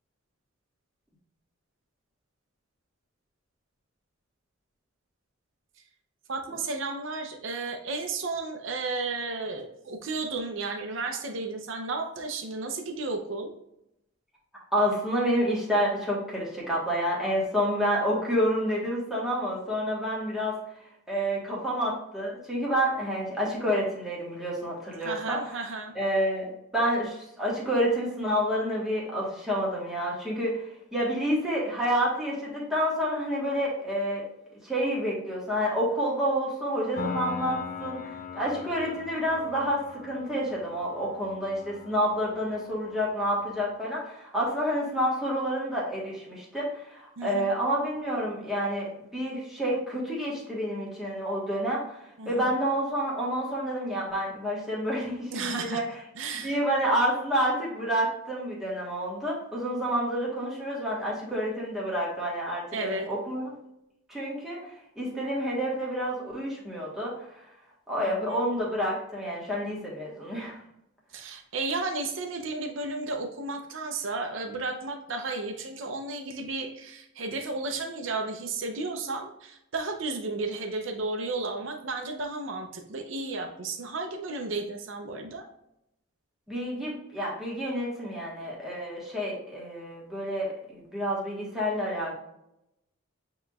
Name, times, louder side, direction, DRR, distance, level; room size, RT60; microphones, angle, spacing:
voice 1, 6.3-13.5 25.0-25.9 47.2-47.5 52.2-52.5 55.3-55.8 56.2-56.6 62.7-63.1 68.0-68.4 71.1-85.4, right 3 dB, 65° right, 3 dB, 0.5 m, -33 dB
voice 2, 14.7-20.6 21.1-25.4 25.9-26.5 26.7-30.6 30.9-34.2 34.6-52.0 52.3-55.8 56.4-63.5 64.1-67.5 67.9-70.6 86.5-92.1, equal, ahead, -5 dB, 1.2 m, -29 dB
Piano, 37.0-43.7, left 6 dB, 40° left, 0.3 m, -40 dB
7.8 x 3.0 x 2.3 m, 0.83 s
head